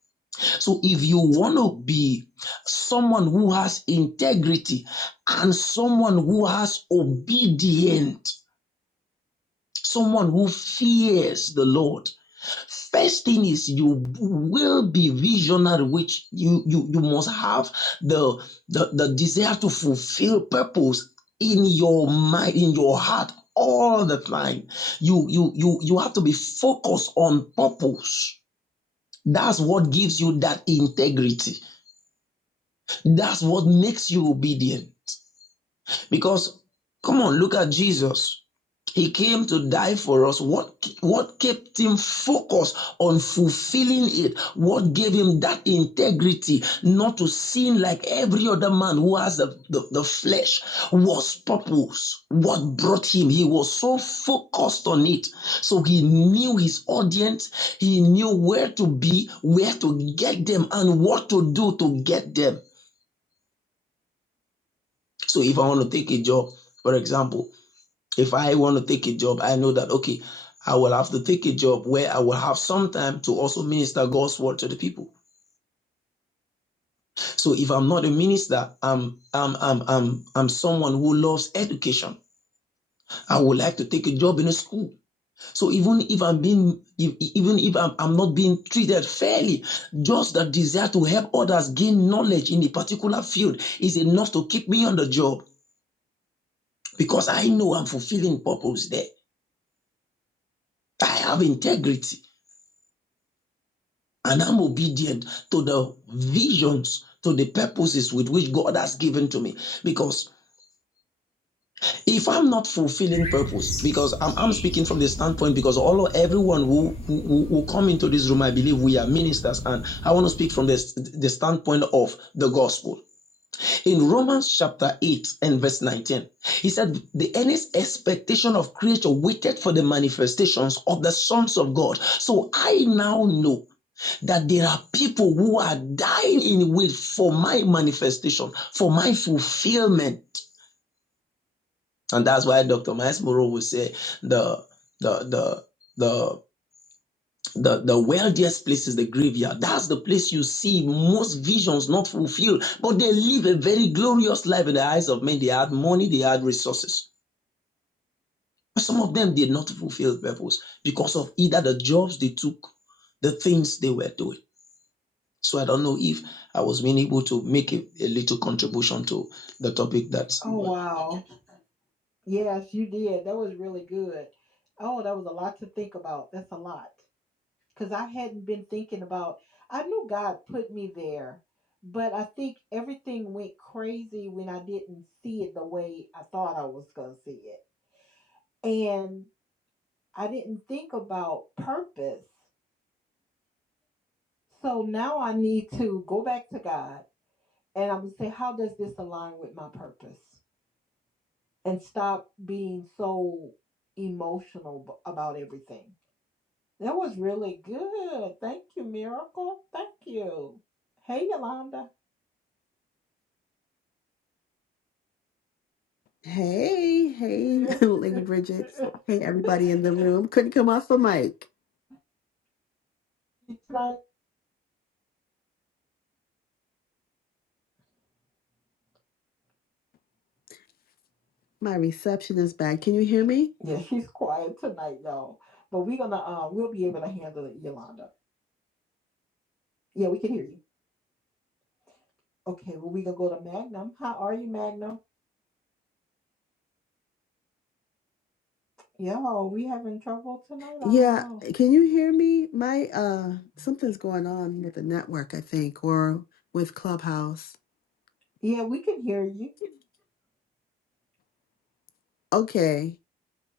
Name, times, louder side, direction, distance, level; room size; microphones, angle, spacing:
voice 1, 0.3-8.3 9.8-12.0 12.4-21.0 21.4-28.3 29.2-31.8 32.9-35.2 35.9-36.5 37.0-38.4 38.9-62.6 65.3-66.6 66.8-67.4 68.2-75.0 77.2-82.2 83.1-84.9 85.4-95.4 97.0-99.1 101.0-102.2 104.2-110.2 111.8-123.0 123.5-133.6 134.0-140.4 142.1-144.6 145.0-145.6 146.0-146.4 147.5-157.0 158.8-162.5 163.2-164.4 165.4-170.4, left 3 dB, 20° left, 0.8 m, -22 dB
sound 1, 113.1-120.8, equal, 40° left, 1.4 m, -33 dB
voice 2, 170.4-171.6 172.3-174.3 174.8-176.9 177.8-181.4 181.8-187.6 188.6-189.2 190.1-192.2 194.6-197.0 197.7-200.1 201.6-203.5 204.0-205.8 206.8-210.6 211.0-211.9 217.5-217.8 218.1-218.2 218.6-218.9 219.4-219.7 223.7-224.0 233.6-238.1 239.9-240.6 242.5-245.0 249.0-251.4 253.6-253.7 258.4-259.5, left 1 dB, 5° left, 1.3 m, -32 dB
voice 3, 216.2-218.6 219.1-221.3 231.6-233.5 250.8-256.2 256.5-257.5 262.3-263.0, left 10 dB, 65° left, 0.5 m, -23 dB
5.5 x 2.9 x 2.7 m
cardioid pair, 115°, 16 cm